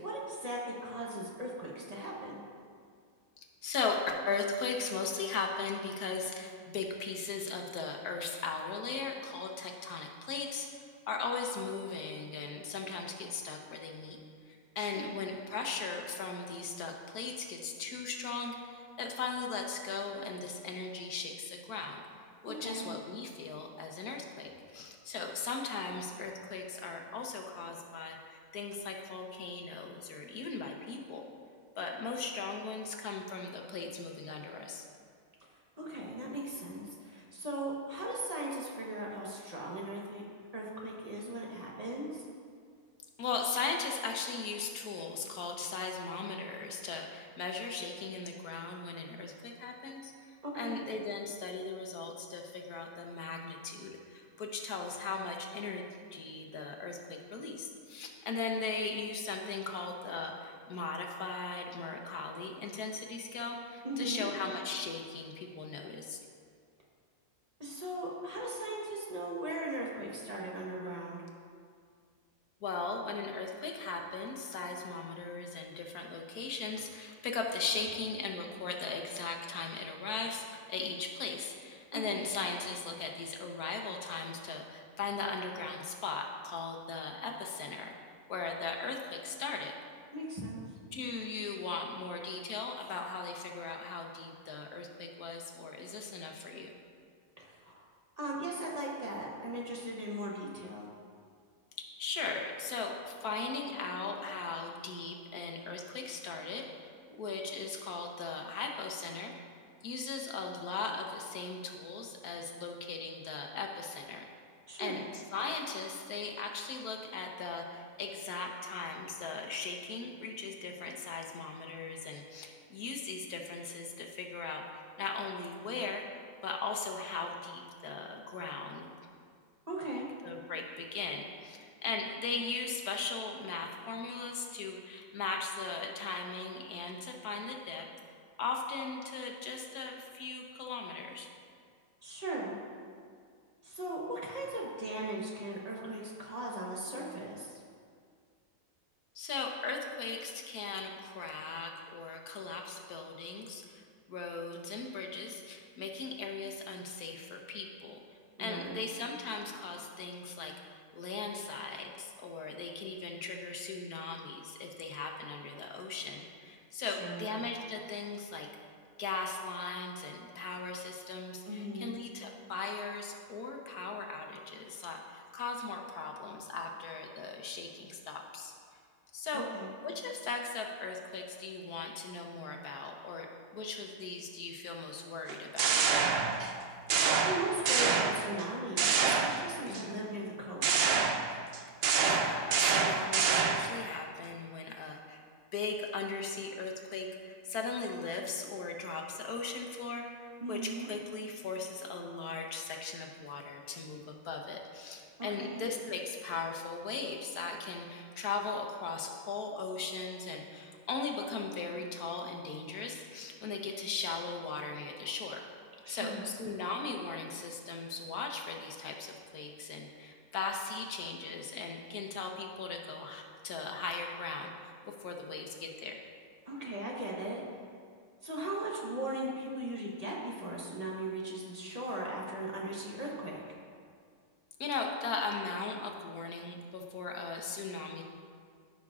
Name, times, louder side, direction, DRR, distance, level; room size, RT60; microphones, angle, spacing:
voice 1, 0.0-2.4 14.7-15.1 22.4-22.9 35.8-40.2 40.5-42.3 50.4-50.8 63.8-64.3 67.6-71.3 82.1-82.3 90.1-90.6 97.4-97.8 98.2-100.9 114.7-115.0 129.7-130.1 142.0-142.6 143.6-147.6 158.4-158.8 166.8-167.3 171.4-172.0 179.3-179.7 187.2-190.8 200.4-200.9 205.2-205.6 215.8-216.3 226.5-227.4 228.2-233.4, right 1 dB, 30° right, -3 dB, 1.1 m, -38 dB
voice 2, 3.6-14.2 14.5-22.0 22.4-31.2 31.8-34.8 43.2-55.8 56.1-66.2 72.6-87.9 88.3-89.7 90.9-96.7 102.0-106.9 107.2-109.3 109.8-114.2 114.8-126.0 126.4-128.9 130.2-137.9 138.4-141.3 149.1-168.5 169.0-178.5 179.1-179.4 179.8-183.3 183.5-185.8 189.7-190.0 192.0-195.2 195.5-215.4 215.9-226.0 234.6-238.0, left 4 dB, 85° left, 3 dB, 1.4 m, -38 dB
machine gun, 185.3-186.6 186.9-188.4 188.8-189.8 190.6-193.8, right 5 dB, 65° right, 0.6 m, -27 dB
14.5 x 5.8 x 2.4 m, 2.1 s
omnidirectional pair, 1.6 m